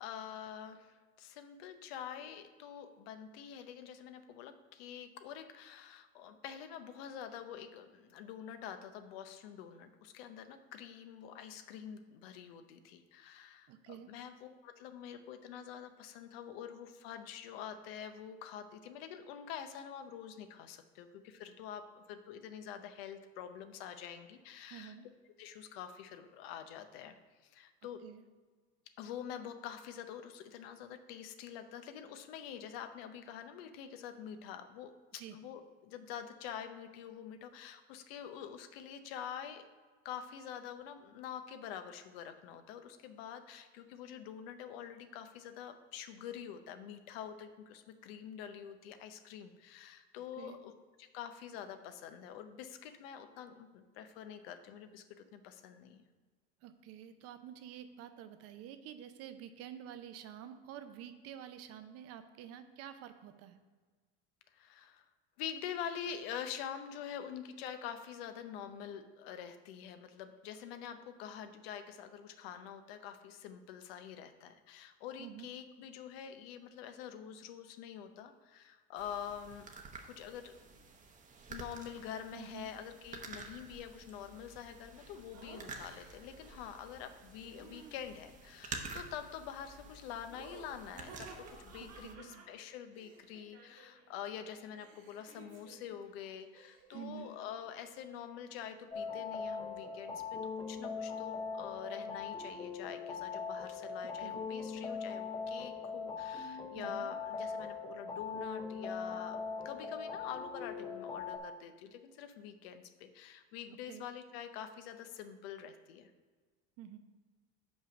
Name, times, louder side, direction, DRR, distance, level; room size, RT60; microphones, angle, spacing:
voice 1, 0.0-25.0 25.4-27.1 27.4-28.0 29.0-39.6 40.0-50.7 51.0-56.0 64.5-65.0 65.4-79.7 80.0-80.9 81.5-91.3 91.6-100.4 100.7-116.1, left 9 dB, 75° left, 9 dB, 0.7 m, -46 dB
voice 2, 13.7-14.1 24.7-25.1 28.0-28.2 35.2-35.4 50.4-50.6 56.6-63.6 75.2-75.5 82.3-82.7 91.8-92.5 96.9-97.3 104.2-104.4 106.7-107.1 113.9-114.1 116.8-117.0, right 10 dB, 55° right, 9 dB, 0.7 m, -49 dB
sound 1, 79.0-92.1, right 3 dB, 25° right, 0.9 m, -50 dB
Laughter, 85.3-86.4 87.4-88.4 90.2-94.1 94.4-97.5, right 3 dB, 80° right, 2.3 m, -56 dB
sound 2, 98.9-111.4, left 5 dB, 15° left, 0.6 m, -41 dB
5.4 x 5.1 x 5.9 m, 1.4 s
supercardioid pair, 115°, 30 cm